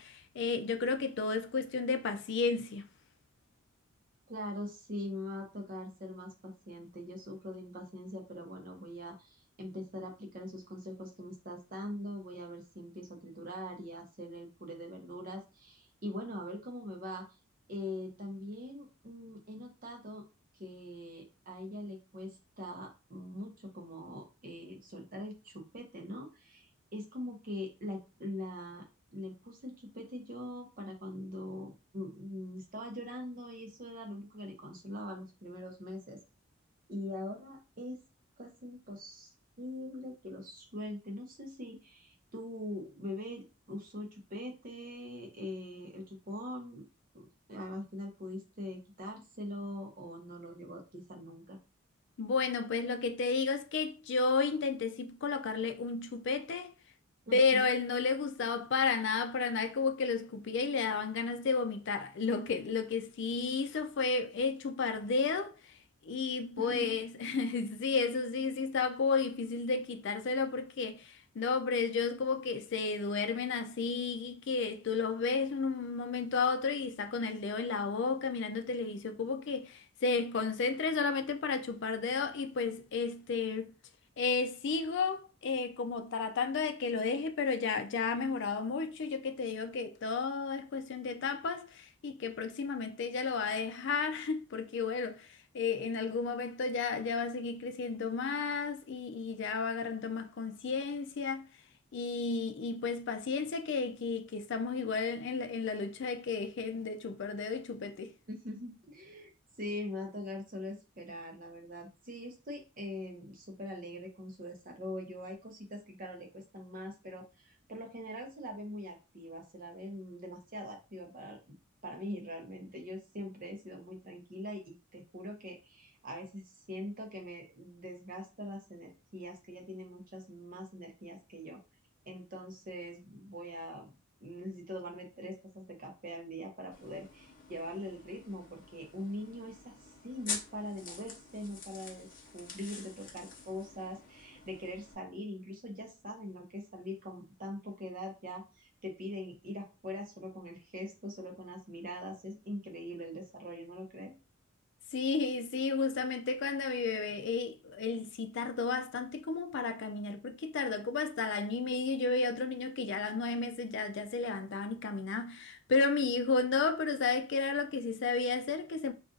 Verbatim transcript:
Eh, yo creo que todo es cuestión de paciencia. Claro, sí, me va a tocar ser más paciente. Yo sufro de impaciencia, pero bueno, voy a empezar a aplicar esos consejos que me estás dando. Voy a ver si empiezo a triturar y a hacer el puré de verduras. Y bueno, a ver cómo me va. Eh, también mm, he notado que a ella le cuesta mucho como eh, soltar el chupete, ¿no? Es como que la, la, le puse el chupete yo para cuando mm, mm, estaba llorando y eso era lo único que le consolaba los primeros meses. Y ahora es casi imposible que lo suelte. No sé si tu bebé usó el chupete, eh, el chupón, al final pudiste quitárselo o no lo llegó a utilizar nunca. Bueno, pues lo que te digo es que yo intenté sí colocarle un chupete, pero Ujú. él no le gustaba para nada, para nada, como que lo escupía y le daban ganas de vomitar. Lo que, lo que sí hizo fue eh, chupar dedo y pues sí, eso sí, sí estaba como difícil de quitárselo porque, no, hombre, ellos como que se duermen así y que tú los ves en un momento a otro y está con el dedo en la boca mirando televisión, como que se concentre solamente para chupar dedo y pues este eh, sigo eh, como tratando de que lo deje, pero ya, ya ha mejorado mucho. Yo que te digo que todo es cuestión de etapas y que próximamente ella lo va a dejar porque bueno, eh, en algún momento ya, ya va a seguir creciendo más y, y ya va agarrando más conciencia. Y, y pues paciencia que, que, que estamos igual en, en la, en la lucha de que dejen de chupar dedo y chupete. Sí, me va a tocar solo esperar, la verdad. Sí, estoy eh, súper alegre con su desarrollo. Hay cositas que, claro, le cuestan más, pero por lo general se la ve muy activa, se la ve demasiado activa para, para mí realmente. Yo siempre he sido muy tranquila y, y te juro que a veces siento que me desgasto las energías, que ella tiene muchas más energías que yo. Entonces voy a, necesito tomarme tres tazas de café al día para poder llevarle el ritmo, porque un niño es así, no para de moverse, no para de descubrir, de tocar cosas, de querer salir, incluso ya saben lo que es salir con tan poca edad, ya te piden ir afuera solo con el gesto, solo con las miradas, es increíble el desarrollo, ¿no lo crees? Sí, sí, justamente cuando mi bebé, eh, él sí tardó bastante como para caminar, porque tardó como hasta el año y medio. Yo veía a otros niños que ya a los nueve meses ya, ya se levantaban y caminaban, pero mi hijo no, pero ¿sabe qué era lo que sí sabía hacer? Que se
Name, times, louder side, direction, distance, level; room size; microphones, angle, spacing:
voice 1, 0.0-2.8 52.2-56.7 57.3-65.6 66.0-83.7 84.2-95.3 95.5-101.5 101.9-108.1 154.9-168.9, left 4 dB, 60° left, 0.4 m, -32 dB
voice 2, 4.3-17.2 17.7-20.2 20.6-26.7 26.9-28.8 29.1-36.2 36.9-38.0 38.4-39.3 39.6-46.8 47.1-51.6 57.3-57.7 66.6-66.9 108.3-109.3 109.6-121.5 121.8-131.6 132.1-139.7 140.0-142.1 142.3-154.1, left 1 dB, 40° right, 0.8 m, -43 dB
sound 1, 136.7-144.9, left 5 dB, 40° left, 0.8 m, -46 dB
2.6 x 2.4 x 3.7 m
head